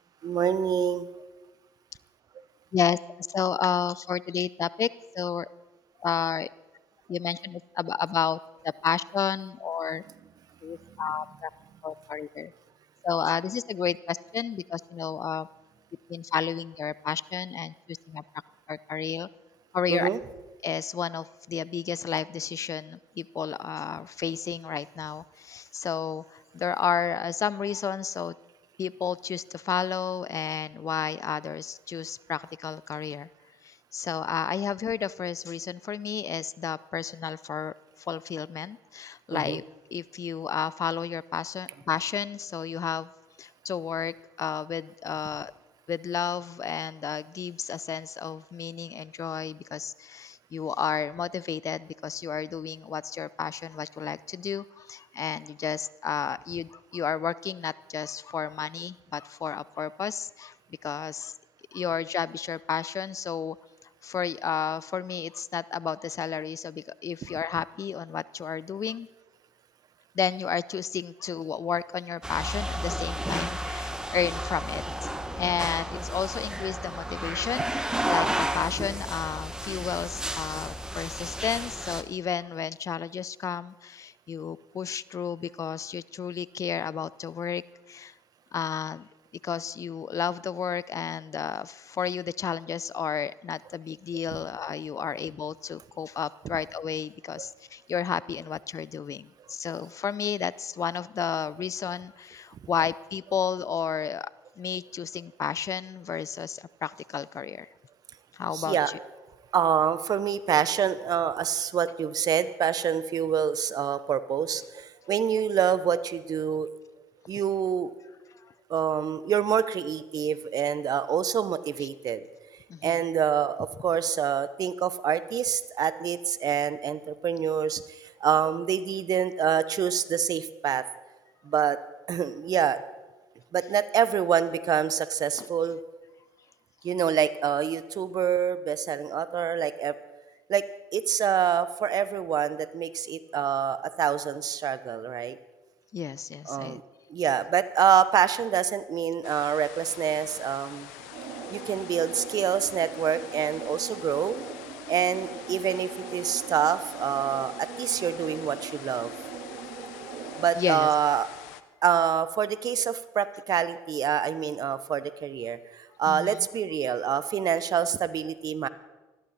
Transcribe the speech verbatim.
Morning. Yes. So, uh, for today's topic, so uh, you mentioned it's about, about the passion or this uh, practical career. So, uh, this is a great question because you know uh, between following your passion and choosing a practical career, career Mm-hmm. is one of the biggest life decision people are facing right now. So, there are uh, some reasons. So, people choose to follow and why others choose practical career. So uh, I have heard the first reason for me is the personal for fulfillment. Like Mm-hmm. if you uh, follow your passion, passion, so you have to work uh, with uh, with love and uh, gives a sense of meaning and joy because you are motivated because you are doing what's your passion, what you like to do, and you just uh, you you are working not just for money but for a purpose because your job is your passion. So for uh for me it's not about the salary. So because if you are happy on what you are doing, then you are choosing to work on your passion at the same time earn from it. And it's also increase the motivation, like the passion uh, fuels uh, persistence. So even when challenges come, you push through because you truly care about the work, uh, because you love the work, and uh, for you the challenges are not a big deal. Uh, you are able to cope up right away because you're happy in what you're doing. So for me that's one of the reason why people or me choosing passion versus a practical career. How about Yeah. you? Uh, for me, passion, uh, as what you've said, passion fuels uh, purpose. When you love what you do, you um, you're more creative and uh, also motivated. Mhm. And uh, of course, uh, think of artists, athletes, and entrepreneurs. Um, they didn't uh, choose the safe path, but yeah, but not everyone becomes successful. You know, like a YouTuber, best-selling author, like ev- like it's uh for everyone that makes it uh, a thousand struggle, right? Yes, yes, I Um, yeah, but uh, passion doesn't mean uh, recklessness. Um, you can build skills, network, and also grow. And even if it is tough, uh, at least you're doing what you love. But yes. uh, uh, for the case of practicality, uh, I mean, uh, for the career, uh, let's Mhm. be real. Uh, financial stability matters.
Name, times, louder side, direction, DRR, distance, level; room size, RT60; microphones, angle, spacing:
voice 1, 0.2-1.1 19.9-20.2 39.3-39.6 108.5-108.9 109.5-116.7 117.3-117.9 118.7-122.2 122.8-130.8 131.5-131.8 132.1-132.8 133.5-135.8 136.8-139.9 140.5-140.6 140.9-145.4 146.5-146.8 147.1-150.9 151.5-154.4 154.9-159.1 160.1-161.3 161.8-168.7, right 8 dB, 55° right, 15 dB, 0.9 m, -26 dB
voice 2, 2.7-4.9 5.1-5.5 6.0-6.5 7.1-10.0 10.6-11.5 11.8-12.5 13.0-15.5 16.1-18.2 18.7-19.3 19.7-20.1 20.6-28.3 28.8-33.3 33.6-39.6 39.9-43.1 43.4-45.5 45.9-60.5 60.8-61.3 61.7-63.6 64.0-69.1 70.1-87.6 87.9-88.1 88.5-89.1 89.4-104.3 104.6-107.7 108.3-109.0 121.8-121.9 122.7-123.0 135.4-135.5 145.9-146.8 160.6-160.9 166.1-166.5 167.0-167.1, left 7 dB, 40° left, 20 dB, 0.5 m, -32 dB
sound 1, 72.2-82.0, right 1 dB, 10° right, 1.4 m, -32 dB
sound 2, 149.2-161.6, left 14 dB, 90° left, 0.8 m, -45 dB
sound 3, 151.0-160.6, right 7 dB, 80° right, 1.9 m, -41 dB
20.0 x 14.0 x 4.2 m, 1.2 s
supercardioid pair, 70°, 8 cm